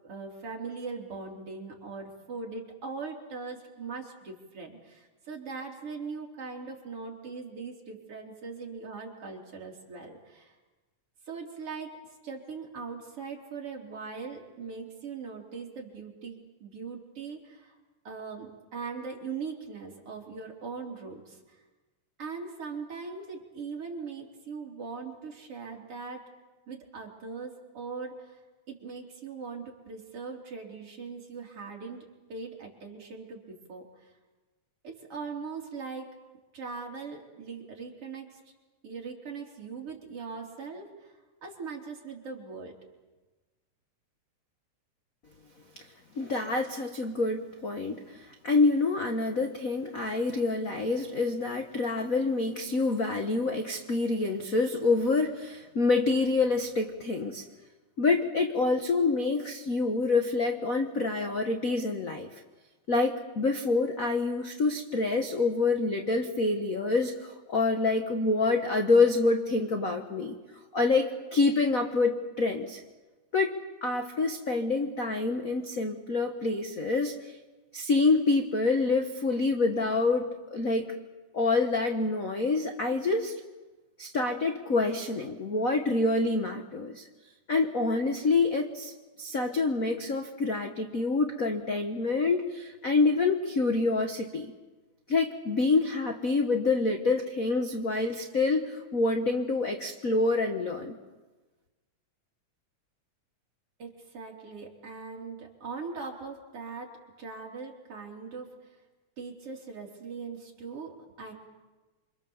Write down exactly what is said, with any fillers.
uh, familial bonding or food, it all tastes much different. So that's when you kind of notice these differences in your culture as well. So it's like stepping outside for a while makes you notice the beauty, beauty um, and the uniqueness of your own roots. And sometimes it even makes you want to share that with others, or it makes you want to preserve traditions you hadn't paid attention to before. It's almost like travel le- reconnects, reconnects you with yourself as much as with the world. That's such a good point. And you know, another thing I realized is that travel makes you value experiences over materialistic things. But it also makes you reflect on priorities in life. Like before, I used to stress over little failures or like what others would think about me or like keeping up with trends. But after spending time in simpler places, seeing people live fully without like all that noise, I just started questioning what really matters. And honestly, it's such a mix of gratitude, contentment, and even curiosity. Like being happy with the little things while still wanting to explore and learn. Exactly. And on top of that, travel kind of teaches resilience too. I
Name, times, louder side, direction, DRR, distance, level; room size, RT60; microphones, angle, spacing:
voice 1, 0.0-10.6 11.3-11.9 12.2-17.8 18.0-21.6 22.2-26.3 26.7-28.4 28.7-34.1 34.8-36.1 36.5-38.4 38.8-42.7 103.8-108.8 109.2-111.3, right 4 dB, 45° right, 0 dB, 4.3 m, -40 dB
voice 2, 46.1-57.4 58.0-62.3 62.9-70.4 70.7-72.8 73.3-73.6 73.8-77.3 77.7-80.9 81.3-83.4 84.0-87.0 87.5-88.9 89.2-94.5 95.1-101.0, left 3 dB, 50° left, 5 dB, 0.9 m, -27 dB
28.5 x 25.5 x 7.2 m, 1.2 s
omnidirectional pair, 3.6 m